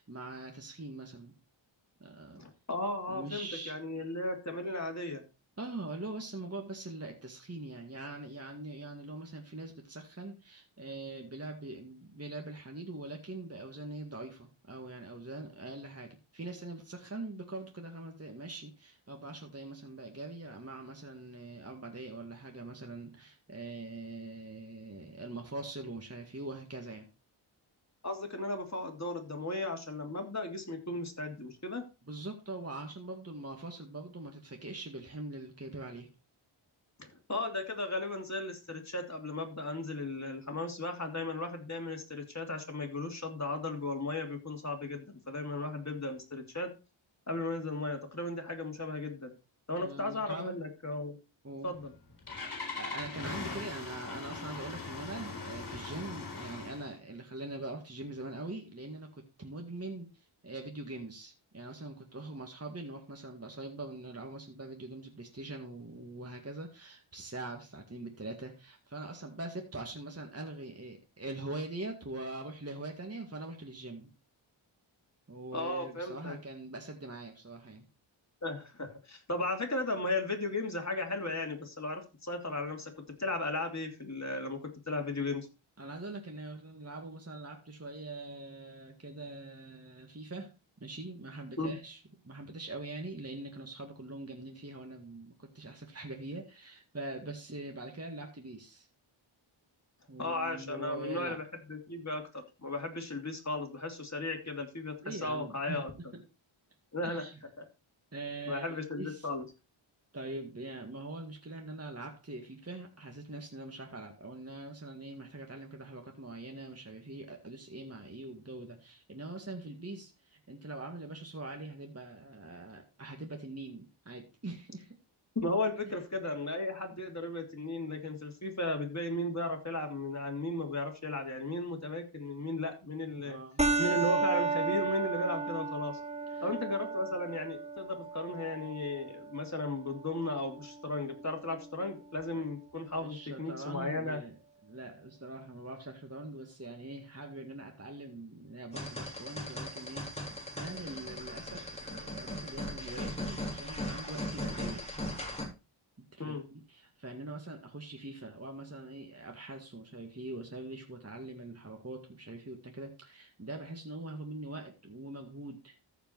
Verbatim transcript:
مع تسخين مثلا. آه اه اه فهمتك، مش يعني اللي هي التمارين العادية. اه اللي هو بس مجرد بس ال- التسخين يعني يعني يعني يعني لو مثلا في ناس بتسخن آه بلعب بلعب الحديد ولكن بأوزان ايه ضعيفة، أو يعني أوزان أقل حاجة. في ناس تانية بتسخن بكارديو كده خمس دقايق ماشي، أو بعشر دقايق مثلا بقى جري مع مثلا آه، أربع دقايق ولا حاجة مثلا آه المفاصل ومش عارف ايه وهكذا يعني. قصدك ان انا بفوق الدورة الدموية عشان لما ابدأ جسمي يكون مستعد، مش كده؟ بالظبط، وعشان برضه المفاصل برضه ما تتفكئش بالحمل الكبير عليها. اه ده كده غالبا زي الاسترتشات قبل ما ابدا انزل ال- الحمام السباحه. دايما الواحد بيعمل استرتشات عشان ما يجيلوش شد عضل جوه الميه، بيكون صعب جدا، فدايما الواحد بيبدا باسترتشات قبل ما ينزل الميه. تقريبا دي حاجه مشابهه جدا. طب انا كنت عايز آه اعرف تعرف منك أهو. اتفضل. انا كان عندي كده، انا انا اصلا عايز اقول لك ان انا آه، في الجيم يعني انا اللي خلاني بقى رحت الجيم زمان قوي لان انا كنت مدمن آه، فيديو جيمز. يعني مثلا كنت بخرج مع اصحابي نروح مثلا بقى سايبر نلعب مثلا بقى فيديو جيمز بلاي ستيشن و- وهكذا بالساعه بالساعتين بالثلاثه. فانا اصلا بقى سبته عشان مثلا الغي آه، الهوايه ديت واروح لهوايه تانية، فانا رحت للجيم. اه وبصراحه فهمتك. كان بقى سد معايا بصراحه يعني. طب على فكره، طب ما هي الفيديو جيمز حاجه حلوه يعني، بس لو عرفت تسيطر على نفسك. كنت بتلعب العاب ايه في ال- لما كنت بتلعب فيديو جيمز؟ انا عايز اقول لك ان لعبوا مثلا لعبت شويه كده فيفا ماشي، ما مم. حبيتهاش ما حبيتهاش قوي يعني لان كانوا اصحابي كلهم جامدين فيها وانا ما كنتش احسن في حاجه فيها. فبس بعد كده لعبت بيس اه عاش. انا من النوع اللي ولا بحب الفيفا اكتر، ما بحبش البيس خالص، بحسه سريع كده. الفيفا ليه يا تحسها عم؟ واقعيه اكتر. لا لا، ما آه، بحبش البيس بيس. خالص. طيب يعني ما هو المشكله ان انا لعبت فيفا حسيت نفسي ان انا مش عارف العب، او ان انا مثلا ايه محتاج اتعلم كده حركات معينه مش عارف ايه ادوس ايه مع ايه والجو ده. انما مثلا في البيس انت لو عامل يا باشا سرعه عاليه هتبقى هتبقى تنين عادي. ما هو الفكره في كده ان اي حد يقدر يبقى تنين، لكن في الفيفا بتلاقي مين بيعرف يلعب من عن مين ما بيعرفش يلعب، يعني مين متمكن من مين، لا مين اللي اه مين اللي هو فعلا خبير ومين اللي بيلعب كده وخلاص. طب انت جربت مثلا، يعني تقدر تقارنها يعني مثلا بالضمنه او بالشطرنج؟ بتعرف تلعب شطرنج؟ لازم تكون حافظ تكنيكس الشطرنج معينه. لا بصراحه ما بعرفش العب شطرنج، بس يعني ايه حابب ان انا اتعلم ان انا بعرف العب شطرنج ولكن ايه فاهم ال- للاسف الواحد بيعمل هواياته عشان يبقى عنده وقت كتير قوي. انت امم فاهمني؟ فان انا مثلا اخش فيفا واقعد مثلا ايه ابحث ومش عارف ايه واسرش واتعلم الحركات ومش عارف ايه وبتاع كده، ده بحس ان هو هياخد مني وقت ومجهود.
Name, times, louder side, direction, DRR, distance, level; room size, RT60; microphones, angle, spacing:
voice 1, 0.0-1.3 2.0-2.4 3.1-3.7 5.6-27.1 32.1-36.1 49.8-50.6 51.4-51.7 52.5-74.1 75.3-77.9 85.8-90.5 90.8-92.0 92.2-98.9 100.1-101.4 105.0-106.2 107.0-107.4 108.1-109.3 110.1-125.0 133.2-133.7 136.3-136.5 142.4-142.5 142.9-144.4 144.6-154.9 156.0-165.8, right 2 dB, 30° right, 3 dB, 1.9 m, -43 dB
voice 2, 2.4-5.2 28.0-31.8 37.0-46.7 47.3-49.3 49.7-51.2 51.6-51.9 75.5-76.4 78.4-82.9 83.2-85.5 91.6-91.7 100.2-105.9 106.9-107.3 107.6-107.7 108.5-109.4 125.3-133.4 133.8-136.0 136.4-144.2 156.2-156.4, left 2 dB, 35° left, 3 dB, 3.0 m, -35 dB
Engine starting, 51.7-56.9, left 3 dB, 50° left, 4.3 m, -41 dB
sound 1, 133.6-142.6, right 4 dB, 15° right, 1.7 m, -35 dB
sound 2, 148.7-155.5, left 1 dB, 15° left, 3.5 m, -39 dB
14.0 x 5.0 x 4.6 m, 0.29 s
wide cardioid pair, 55°, 49 cm